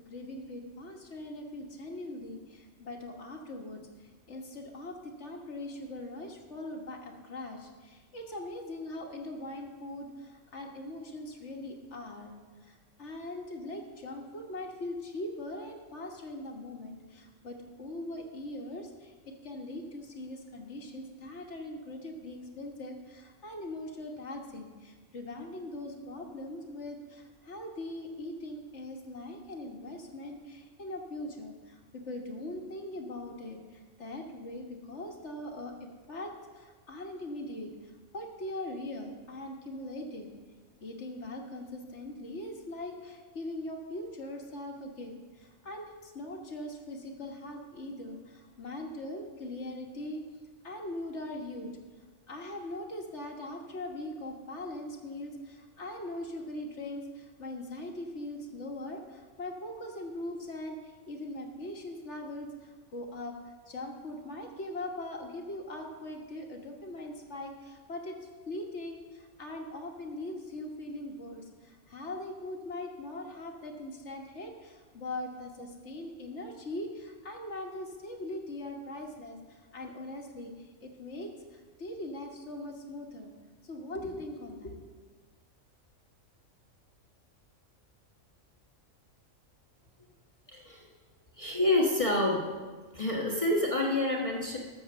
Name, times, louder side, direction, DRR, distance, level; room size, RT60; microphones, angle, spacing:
voice 1, 0.1-37.7 38.1-40.3 40.8-50.2 50.6-51.7 52.3-63.4 63.7-68.2 68.5-83.3 83.6-84.8, left 1 dB, 60° left, 2 dB, 1.6 m, -41 dB
voice 2, 90.5-90.9 91.3-92.5 92.9-94.6, left 1 dB, 25° left, -3 dB, 1.4 m, -28 dB
13.0 x 7.1 x 6.8 m, 1.4 s
omnidirectional pair, 1.4 m